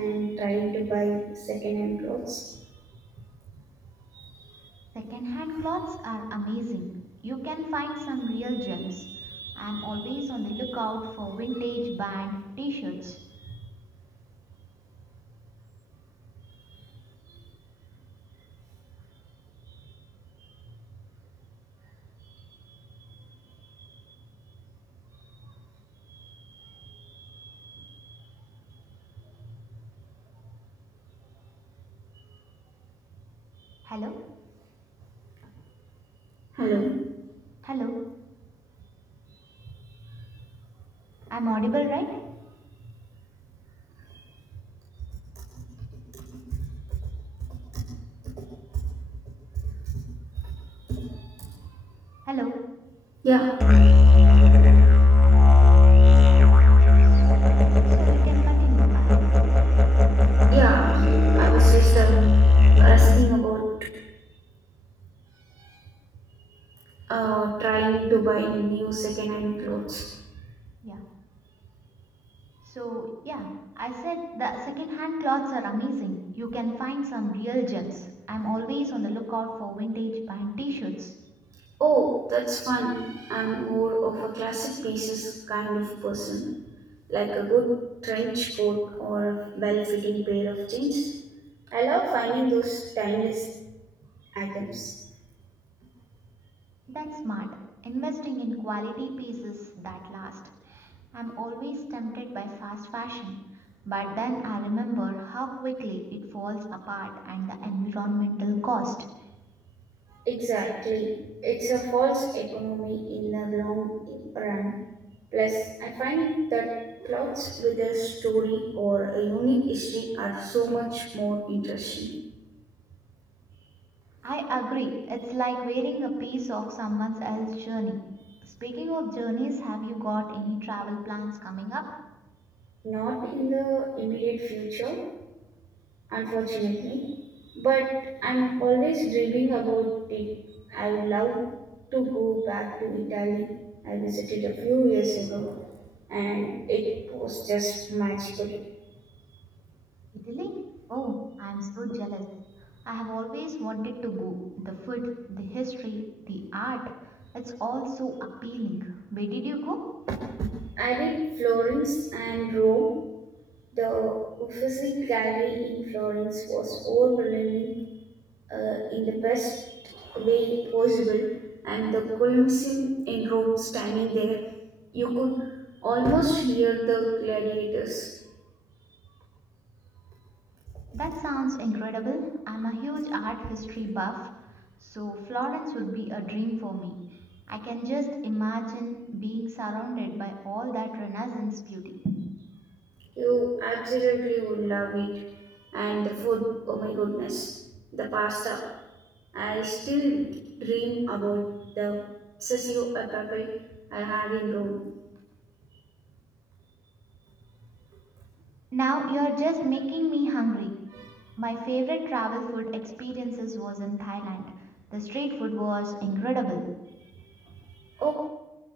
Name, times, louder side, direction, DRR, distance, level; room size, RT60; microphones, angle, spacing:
voice 1, 0.0-2.7 4.1-4.7 7.9-11.8 13.3-13.6 16.6-16.9 17.3-17.4 19.6-19.9 22.2-23.3 23.6-24.0 25.2-25.3 26.1-28.2 33.6-33.9 36.5-36.9 39.4-40.4 44.1-44.3 45.4-45.5 46.1-46.2 46.9-47.1 47.7-47.8 48.4-48.5 48.7-48.8 49.6-49.9 50.3-51.5 52.1-52.2 53.2-54.4 59.6-59.9 60.5-62.5 62.8-64.0 65.5-65.8 66.5-66.6 67.0-70.1 81.8-86.4 87.1-87.7 88.0-91.1 91.7-93.5 94.3-94.9 110.3-111.1 111.4-114.7 115.3-116.7 117.0-122.1 132.8-135.0 136.1-137.9 138.2-140.2 140.7-141.4 141.9-143.5 143.8-145.7 146.1-148.5 160.4-160.5 160.8-162.9 163.7-167.7 168.5-171.3 171.6-174.4 174.9-175.5 175.8-178.1 193.2-197.5 197.9-198.9 199.3-200.3 200.6-202.0 202.4-203.5 203.9-204.8 211.0-211.1 217.2-218.1, right 4 dB, 70° right, 2 dB, 5.5 m, -27 dB
voice 2, 4.9-6.9 7.2-9.0 9.6-13.2 33.8-34.1 37.6-37.9 41.3-42.1 52.3-52.5 57.0-57.2 57.9-59.2 70.8-71.0 72.7-73.5 73.8-81.1 96.9-97.5 97.8-100.4 100.7-103.4 103.8-108.9 124.2-128.0 128.6-131.8 150.3-150.6 150.9-152.2 152.9-155.0 155.3-156.0 156.3-158.1 158.4-159.8 180.9-184.3 184.8-186.9 187.5-192.1 208.7-210.7 211.4-214.4 214.9-216.6, right 1 dB, 50° right, 6 dB, 7.5 m, -31 dB
Musical instrument, 53.6-63.4, left 2 dB, 5° right, 5.2 m, -15 dB
28.5 x 15.0 x 8.4 m, 0.99 s
cardioid pair, 80°, 6 cm